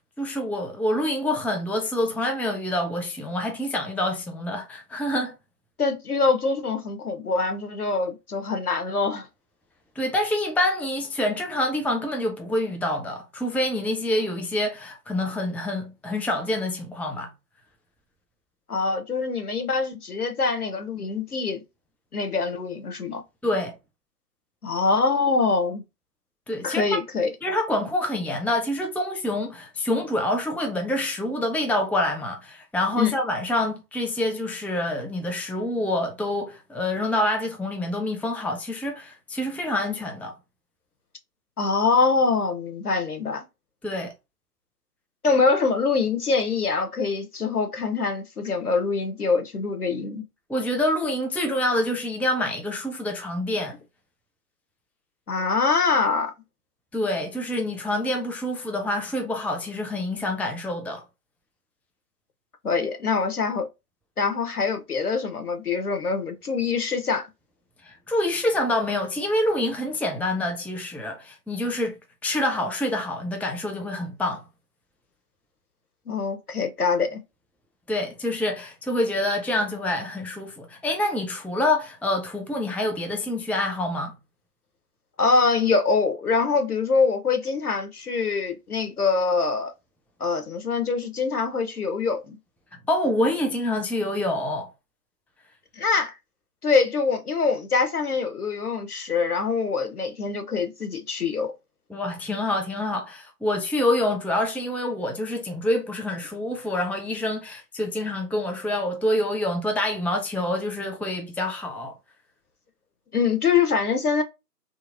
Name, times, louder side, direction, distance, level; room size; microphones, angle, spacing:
voice 1, 0.2-5.3 10.0-17.3 23.4-23.7 26.5-26.9 27.4-40.3 43.8-44.1 50.5-53.7 56.9-61.0 67.8-72.0 72.2-74.4 77.9-84.1 92.9-94.7 101.9-111.9, left 1 dB, 5° left, 0.3 m, -26 dB
voice 2, 5.8-9.3 18.7-21.6 22.1-23.2 24.6-25.8 26.6-27.3 33.0-33.1 41.6-43.4 45.2-50.2 55.3-56.3 62.6-63.7 64.2-67.3 76.1-77.2 85.2-89.7 90.2-92.4 95.7-96.1 96.6-101.5 113.1-114.2, left 4 dB, 65° left, 0.6 m, -24 dB
2.8 x 2.7 x 2.4 m
figure-of-eight pair, 180°, 48 cm